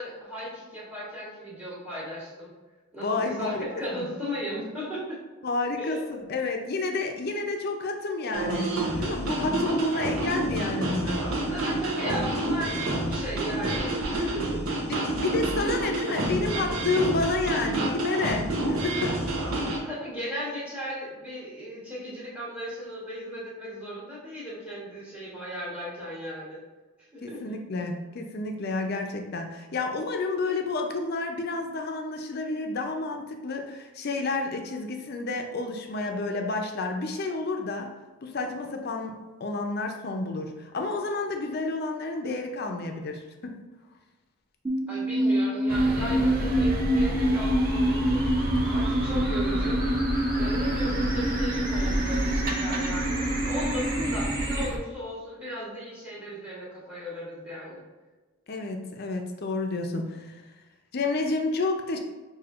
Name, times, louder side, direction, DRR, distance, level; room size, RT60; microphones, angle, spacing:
voice 1, 0.0-2.5 2.9-5.2 5.8-6.0 11.5-14.7 15.6-15.7 19.8-26.6 27.1-27.4 44.9-48.2 48.7-49.8 50.4-57.8, equal, 5° right, -6 dB, 1.2 m, -36 dB
voice 2, 3.0-3.6 4.0-4.1 5.4-11.2 14.9-19.2 27.2-37.9 38.2-39.1 39.4-43.6 58.5-60.4 60.9-62.0, left 3 dB, 50° left, 3 dB, 0.5 m, -30 dB
sound 1, 8.3-19.8, right 1 dB, 90° right, 0.8 m, -28 dB
sound 2, 44.6-54.7, right 1 dB, 25° right, 0.9 m, -26 dB
sound 3, 45.7-54.8, right 1 dB, 45° right, 0.5 m, -30 dB
5.9 x 2.7 x 2.4 m, 1.2 s
head